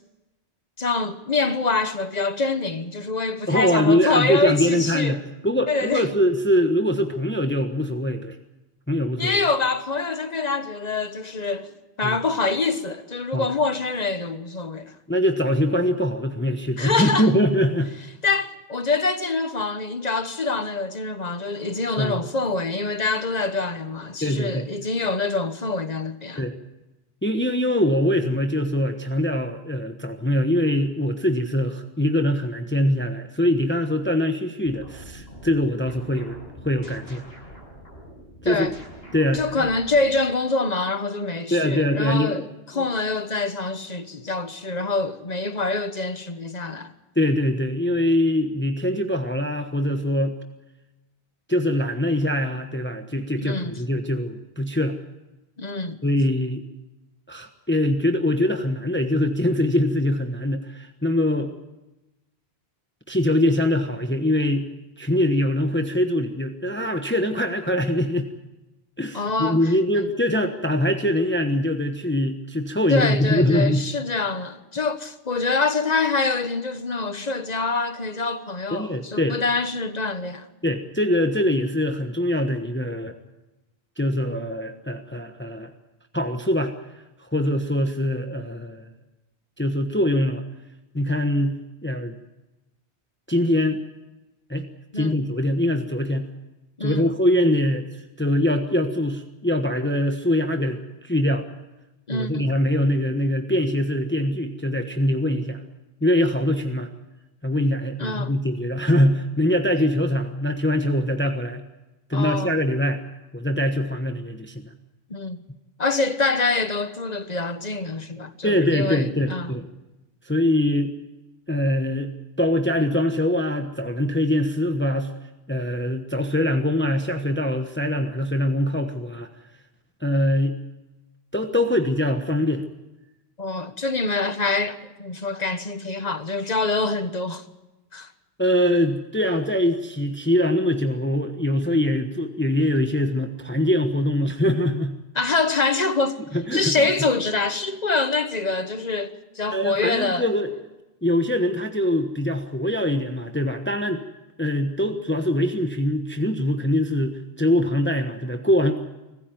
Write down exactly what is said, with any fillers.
像面部啊什么比较狰狞，就是我也不太想和朋友一起去。不过如果是是如果是朋友就无所谓，对，朋友无所谓。也有吧，朋友就更加觉得就是反而不好意思，嗯、就如果陌生人也就无所谓了。那就找一些关系不好的朋友去。但我觉得在健身房里，你只要去到那个健身房，就已经有那种氛围，嗯、因为大家都在锻炼嘛，其实已经有那种氛围在那边。对。因因为因为我为什么就说强调呃找朋友，因为我自己是一个人很难坚持下来，所以你刚才说断断续续的，这个我倒是会有会有感受。对、就是、对啊，就可能这一阵工作忙，然后就没去，对啊对啊对啊，然后空了又再想去要去，然后没一会儿又坚持没下来。对对对，因为你天气不好啦，或者说就是懒了一下呀，对吧？就就就可能就就不去了。嗯，所以。也觉得我觉得很难的，就是坚持一件事情很难的。那么踢球就相对好一些，因为群里有人会催住你，就啊缺人，快来快来！哦，你你你就像打牌缺人一样，你就得去去凑一下。对对对，是这样的。就我觉得，而且它还有一点就是那种社交啊，可以交朋友，就不单是锻炼。对，这个这个也是很重要的一个，就是说呃呃呃好处吧。或者说是呃，就是作用了。你看，呃，今天，哎，今天昨天、嗯、应该是昨天，昨天后院的都要要注要把一个树丫给锯掉。嗯、我这里还没有那个那个便携式的电锯，就在群里问一下，因为有好多群嘛，问一下，哎，怎么解决了？人家带去球场，那踢完球我再带回来，等到下个礼拜我再带去还给人家就行了。嗯。而且大家也都住的比较近的是吧？对对对对对，嗯、所以呃，包括家里装修啊，找人推荐师傅啊，呃，找水缆工啊，下水道塞到哪个水缆工靠谱啊，呃，都都会比较方便。哦，就你们还你说感情挺好，就是交流很多。呃，对啊，在一起踢了那么久，有时候也做也也有一些什么团建活动嘛。啊，还有团建活动是谁组织的？是会有那几个就是比较活跃的。呃、这个有些人他就比较活跃一点嘛，对吧？当然，呃，都主要是微信群群主肯定是责无旁贷嘛，对吧？过完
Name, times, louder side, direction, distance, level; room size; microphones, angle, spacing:
voice 1, 0.8-5.2 5.7-6.1 9.2-11.7 12.0-14.9 16.8-17.3 18.2-26.4 38.4-38.7 39.3-42.5 42.7-46.9 53.4-53.8 55.6-56.0 69.1-69.7 72.9-80.5 94.9-95.2 96.8-97.2 102.1-102.5 108.0-108.3 112.1-112.5 115.1-115.4 115.8-119.5 133.4-137.5 137.9-138.1 145.1-146.2 146.5-150.2, left 3 dB, 40° left, 1.4 m, -25 dB
voice 2, 3.5-5.2 5.4-8.4 8.9-9.4 12.0-12.2 13.3-13.5 15.1-17.9 22.0-22.2 24.2-24.7 26.4-26.6 27.2-36.4 36.6-37.2 38.4-38.7 39.1-39.7 41.5-42.4 42.7-42.9 47.1-50.4 51.5-55.0 56.0-56.6 57.3-61.5 63.1-64.7 65.0-68.3 69.0-73.8 78.7-79.4 80.6-83.2 84.0-85.7 86.1-86.7 87.2-88.9 89.6-90.4 90.9-92.2 93.3-93.8 94.5-94.7 94.9-96.3 96.8-101.5 102.1-105.6 106.0-106.9 107.4-111.6 112.1-113.0 113.3-114.7 118.4-119.7 120.2-120.9 121.5-125.1 125.5-129.3 130.0-130.6 131.3-132.6 138.4-144.9 146.3-146.9 149.5-150.5 151.0-154.0 154.4-158.9, left 1 dB, 10° left, 1.2 m, -23 dB
sound 1, 34.6-40.8, equal, 65° left, 6.8 m, -45 dB
24.5 x 15.0 x 9.3 m
omnidirectional pair, 1.1 m